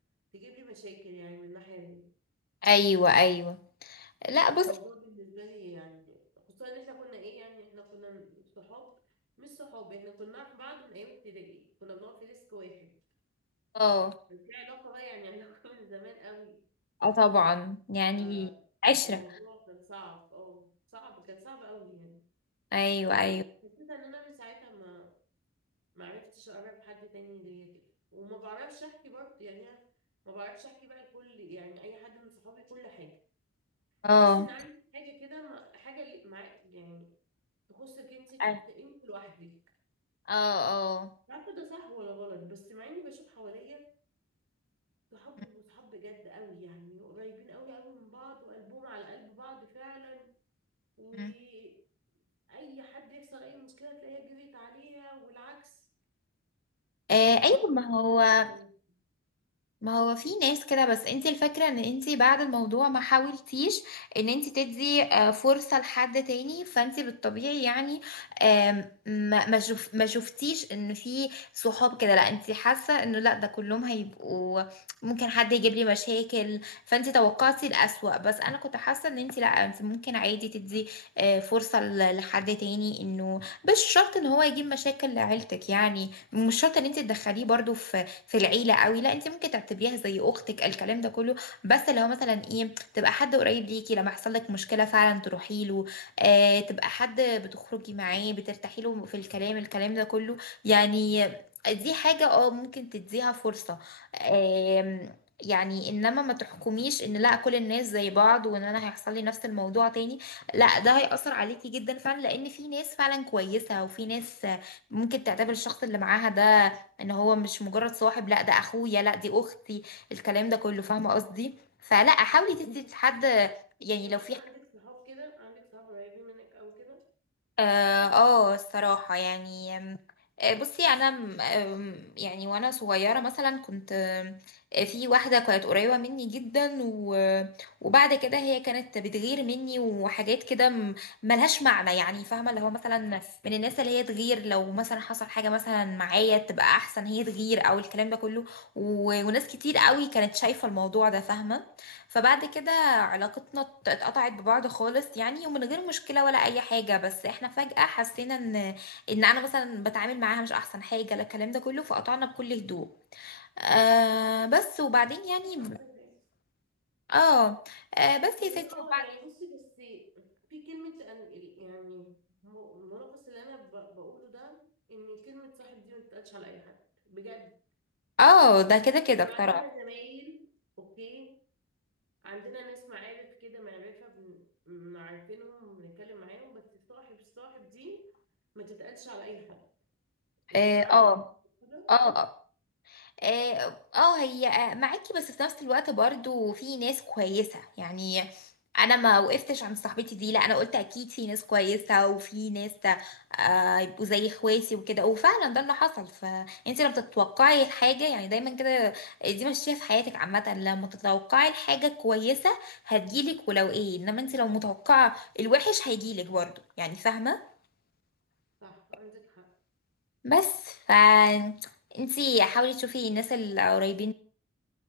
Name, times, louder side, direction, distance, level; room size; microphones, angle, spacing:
voice 1, 0.3-2.1 4.3-6.2 6.5-8.9 9.4-12.9 14.3-16.6 18.1-18.6 19.0-22.2 23.1-23.4 23.6-25.1 25.9-27.7 28.1-29.8 30.2-33.1 34.1-37.1 37.7-39.5 41.3-43.9 45.1-50.3 51.0-51.7 52.5-55.7 57.2-57.7 58.1-58.7 122.3-122.6 124.0-127.0 165.4-166.1 168.4-172.2 172.4-176.7 177.1-177.5 179.2-180.5 180.8-181.4 182.2-188.0 188.5-189.6 190.5-191.1 191.6-191.9 218.6-219.5, right 2 dB, 85° right, 5.8 m, -47 dB
voice 2, 2.6-3.6 3.9-4.7 13.7-14.1 17.0-18.5 18.8-19.2 22.7-23.4 34.0-34.5 38.4-38.6 40.3-41.1 51.2-51.3 57.1-58.5 59.8-74.7 75.0-101.4 101.6-105.1 105.4-121.6 121.9-123.5 123.8-124.4 127.6-130.0 130.4-134.4 134.7-165.8 167.1-168.6 168.9-169.0 178.2-179.6 190.5-191.2 191.9-192.3 192.9-198.3 198.7-217.4 220.2-221.7 221.9-224.1, left 5 dB, 45° left, 0.8 m, -26 dB
25.0 x 11.5 x 3.9 m
head